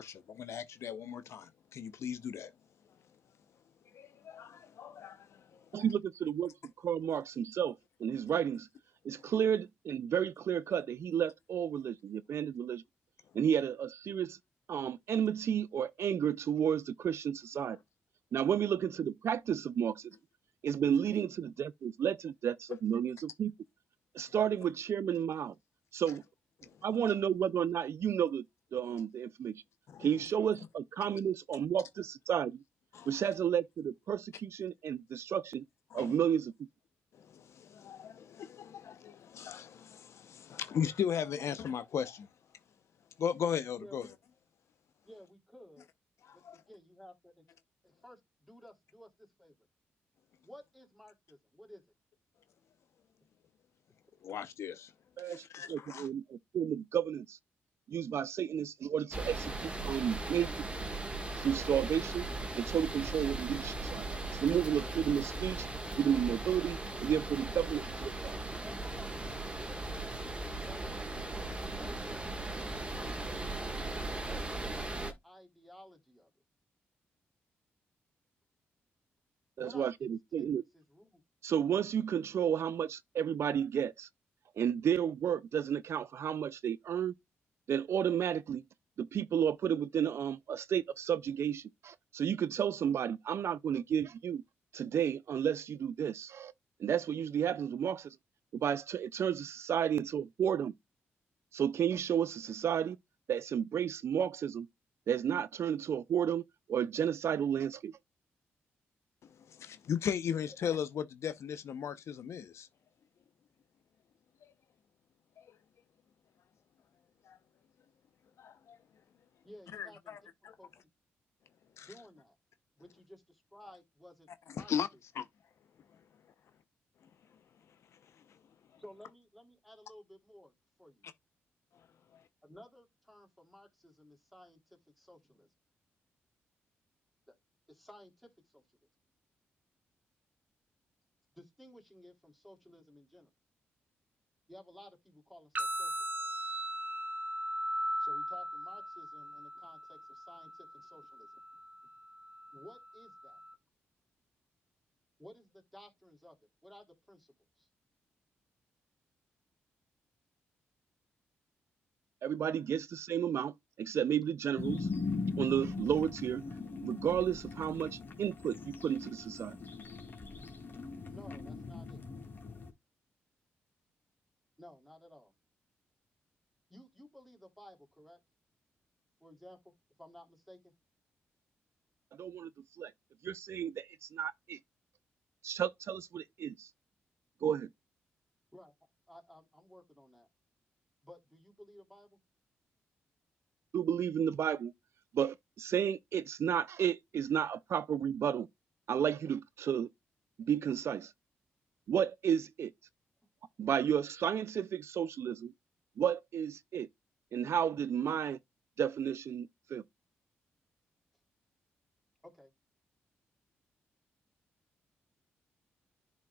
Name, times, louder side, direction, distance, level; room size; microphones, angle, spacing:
voice 1, 0.0-2.5 3.9-5.8 9.2-9.3 24.3-24.4 26.6-26.7 29.9-30.1 31.1-31.2 32.9-33.3 35.9-36.1 37.1-42.3 43.2-44.1 46.2-46.6 54.2-54.9 55.2-56.1 109.2-112.7 114.4-114.5 115.4-115.6 117.2-117.4 118.4-118.8 119.7-120.2 120.4-120.5 121.8-121.9 124.5-124.9 125.2-125.3 128.2-128.3 128.7-128.8 132.1-132.2, left 8 dB, 75° left, 0.8 m, -38 dB
voice 2, 5.7-6.5 6.8-8.7 9.0-12.8 13.3-14.4 14.7-17.8 18.3-20.1 20.6-23.5 24.1-25.5 25.9-26.2 26.8-28.4 28.7-29.6 30.0-32.6 33.1-35.6 35.9-36.5 55.2-57.4 57.9-60.5 61.4-62.3 62.6-64.1 64.3-65.7 66.0-68.4 79.6-80.6 81.4-84.1 84.6-87.1 87.7-88.6 89.0-94.4 94.7-96.5 96.8-98.1 98.5-100.7 101.5-103.0 103.3-104.7 105.1-106.4 106.7-107.9 162.2-164.9 165.4-166.4 166.7-169.6 182.2-182.5 182.8-182.9 183.2-184.6 185.4-186.7 187.4-187.7 193.7-194.7 195.1-198.5 198.9-199.9 200.4-201.1 201.9-202.7 203.6-205.5 206.0-206.9 207.3-208.4 208.8-209.8, right 8 dB, 65° right, 0.4 m, -32 dB
voice 3, 43.8-44.1 45.0-45.9 46.3-47.4 47.8-49.6 50.4-51.9 68.6-72.1 72.4-73.5 74.3-76.3 79.6-80.1 80.4-81.2 119.4-120.3 120.6-120.9 121.8-122.3 122.8-124.7 128.8-130.5 130.8-131.1 132.4-135.5 137.3-137.4 137.7-138.6 141.3-143.3 144.5-145.9 146.2-146.3 148.0-151.4 152.5-153.4 155.2-156.4 156.6-157.7 171.0-172.0 174.6-175.3 176.7-178.2 179.2-179.7 180.0-180.7 188.5-188.7 189.1-190.3 191.0-192.2 203.2-203.3 212.2-212.5, equal, ahead, 3.4 m, -56 dB
sound 1, 59.1-75.1, right 2 dB, 25° right, 1.6 m, -38 dB
sound 2, 145.6-153.5, right 1 dB, 40° right, 1.8 m, -39 dB
sound 3, 164.6-172.7, left 4 dB, 45° left, 2.4 m, -40 dB
10.5 x 5.2 x 2.3 m
cardioid pair, 65°, 5 cm